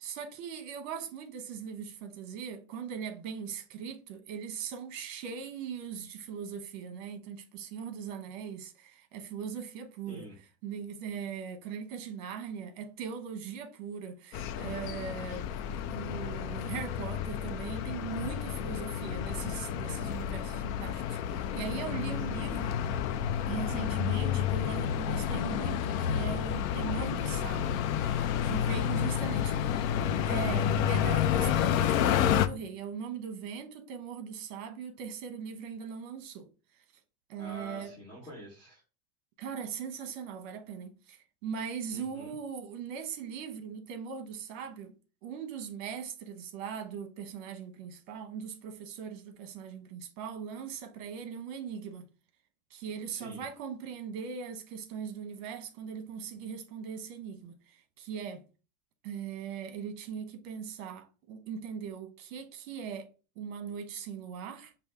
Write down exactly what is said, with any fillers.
Só que eu gosto muito desses livros de fantasia, quando ele é bem escrito, eles são cheios de filosofia, né? Então, tipo, Senhor dos Anéis é filosofia pura, Sim. Ne- é, Crônicas de Nárnia é teologia pura, é, o Harry Potter também tem muita filosofia desses, desses universos fantásticos. E aí eu li um livro recentemente, que eu gostei muito, que é o Temor do Sábio, que vem justamente é, do Rei. É O Nome do Vento, O Temor do Sábio, e o terceiro livro ainda não lançou. Ah, sim, não conheço. Cara, é sensacional, vale a pena, hein? Mas Uhum. o, nesse livro, no Temor do Sábio, um dos mestres lá do personagem principal, um dos professores do personagem principal, lança para ele um enigma, que ele só vai Sim. compreender as questões do universo quando ele conseguir responder esse enigma, que é é, ele tinha que pensar, o- entender o que que é uma noite sem luar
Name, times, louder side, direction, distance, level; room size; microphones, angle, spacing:
voice 1, 0.0-10.3 10.6-22.8 23.5-29.5 30.2-36.5 37.3-37.9 39.4-44.9 45.2-52.1 52.7-58.4 59.0-63.1 63.4-64.7, right 7 dB, 60° right, 1.1 m, -40 dB
sound 1, 14.3-32.5, left 9 dB, 65° left, 0.6 m, -30 dB
voice 2, 29.2-30.3 37.4-38.8 41.9-42.3 53.1-53.4, right 1 dB, 10° left, 1.1 m, -47 dB
5.4 x 2.1 x 4.3 m
supercardioid pair, 165°, 45 cm